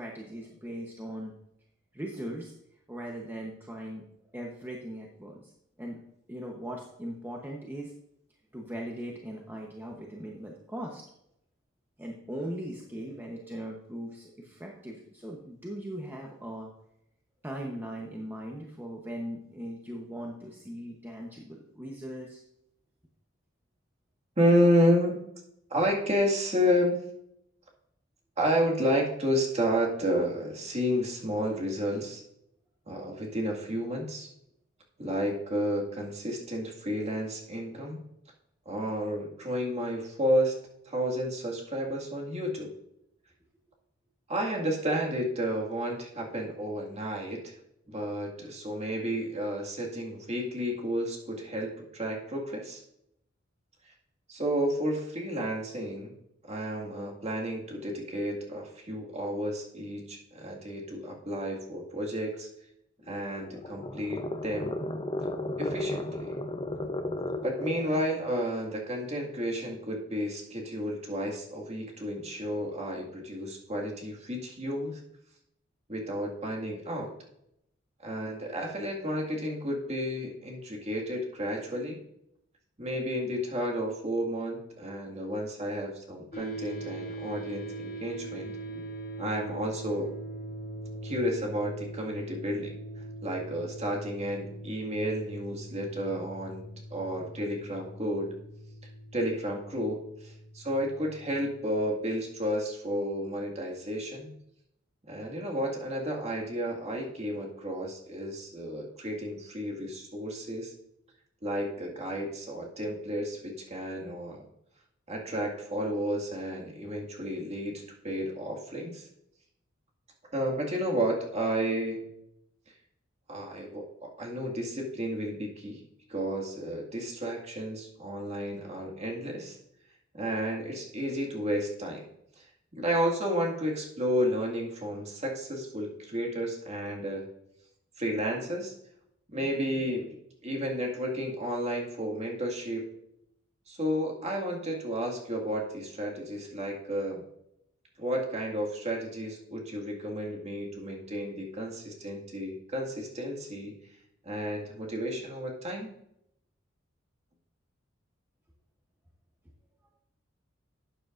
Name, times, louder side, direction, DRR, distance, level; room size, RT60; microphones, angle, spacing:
voice 1, 0.0-1.3 1.9-2.5 2.9-4.0 4.3-5.5 5.8-6.0 6.3-7.9 8.5-11.0 12.0-16.7 17.4-22.4, equal, 10° right, -1 dB, 1.0 m, -39 dB
voice 2, 24.4-25.2 25.7-27.0 28.4-32.2 32.9-34.3 35.0-38.0 38.7-40.6 40.9-42.7 44.3-47.5 47.9-52.8 54.3-56.1 56.5-62.5 63.1-64.8 65.6-66.3 67.4-75.0 75.9-77.1 78.0-82.0 82.8-88.8 89.2-90.1 91.0-92.7 93.2-98.3 99.1-104.3 105.1-110.7 111.4-114.4 115.1-119.1 120.3-122.1 123.3-125.8 126.1-129.6 130.1-132.0 132.4-132.5 132.7-137.3 138.0-138.7 139.3-140.2 140.4-142.8 143.7-147.2 148.0-153.7 154.3-155.9, equal, 35° right, -1 dB, 2.0 m, -31 dB
annoyed dragon, 63.0-68.0, left 1 dB, 25° left, 0.6 m, -34 dB
sound 1, 86.3-101.5, right 1 dB, 50° left, 4.2 m, -41 dB
12.5 x 8.9 x 2.6 m, 0.77 s
head